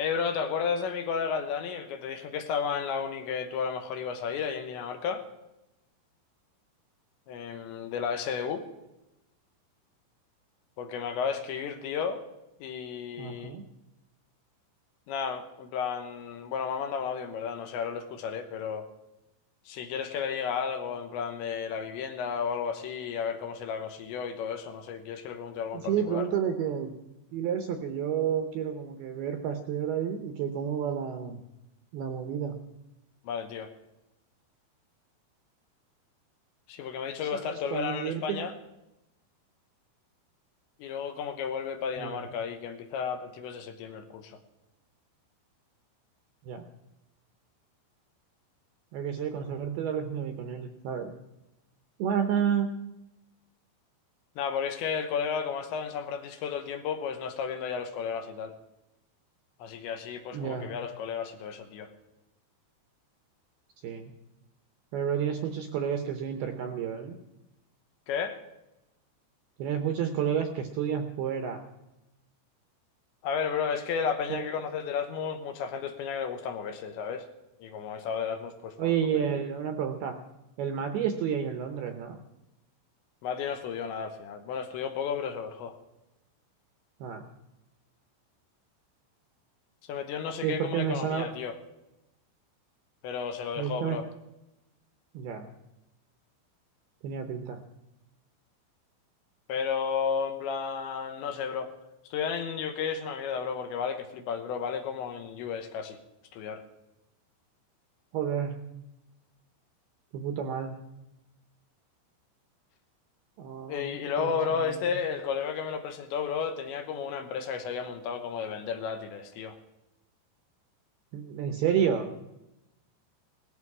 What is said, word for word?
Eh, bro, ¿te acuerdas de mi colega el Dani, el que te dije que estaba en la uni que tú a lo mejor ibas a ir ahí en Dinamarca? Em, de la S D U. Porque me acaba de escribir, tío, y... Ujú. Nada, en plan... Bueno, me ha mandado un audio, en verdad, no sé, ahora lo escucharé, pero... Si quieres que le diga algo, en plan de la vivienda o algo así, a ver cómo se la consiguió y todo eso, no sé, ¿quieres que le pregunte algo en Sí, particular? pregúntale que, dile eso, que yo quiero como que ver para estudiar ahí y que cómo va la, la movida. Vale, tío. Sí, porque me ha dicho que va a estar ¿Sabes? todo el Para verano en moverte. España y luego como que vuelve para Ya, Dinamarca y que empieza a principios de septiembre el curso. ya. Hay que sé, con suerte tal vez me voy con él, ¿sabes? Guarda. Nada, porque es que el colega, como ha estado en San Francisco todo el tiempo, pues no está viendo ya a los colegas y tal. Así que así, pues como que vea a Ya, los colegas y todo eso, tío. sí. Pero bro, tienes muchos colegas que estudian intercambio, ¿eh? ¿Qué? Tienes muchos colegas que estudian fuera. A ver, bro, es que la peña que conoces de Erasmus, mucha gente es peña que le gusta moverse, ¿sabes? Y como he estado de Erasmus, pues Oye, conozco y peña. el- una pregunta. El Mati estudia ahí en Londres, ¿no? Mati no estudió nada al final. Bueno, estudió poco, pero se lo dejó. Ah. Se metió en no sé Sí, qué como porque en me economía, suena. tío. Pero se lo Es dejó, que bro. me- Ya, tenía pinta. Pero, en plan, no sé, bro. Estudiar en U K es una mierda, bro, porque vale que flipas, bro. Vale como en U S casi, estudiar. Joder, qué puto mal. Y, Ah, y luego, ¿cómo se bro, llama? este, el colega que me lo presentó, bro, tenía como una empresa que se había montado como de vender dátiles, tío. ¿En serio?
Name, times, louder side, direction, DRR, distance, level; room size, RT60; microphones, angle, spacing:
voice 1, 0.0-5.3 7.3-8.7 10.8-12.2 12.6-13.5 15.1-18.9 19.7-26.3 33.2-33.7 36.7-38.5 40.8-44.4 54.4-58.5 59.6-61.9 68.1-68.4 73.2-77.3 77.6-79.2 83.2-85.7 89.9-91.5 93.0-94.1 99.5-101.7 102.0-106.0 106.3-106.6 113.7-119.6, left 6 dB, 75° left, 8 dB, 3.2 m, -33 dB
voice 2, 13.2-13.6 25.7-27.0 27.3-31.4 31.9-32.6 37.3-38.5 42.0-42.2 46.5-46.6 48.9-51.1 52.0-52.7 60.3-60.7 63.8-64.1 64.9-67.2 69.6-71.6 74.3-74.4 78.8-80.2 80.6-82.2 87.0-87.2 90.4-91.3 93.6-94.0 95.1-95.5 97.0-97.6 108.1-108.6 110.1-110.7 113.4-114.4 121.1-122.1, right 8 dB, 75° right, 7 dB, 2.4 m, -30 dB
18.5 x 14.0 x 4.8 m, 0.94 s
omnidirectional pair, 5.5 m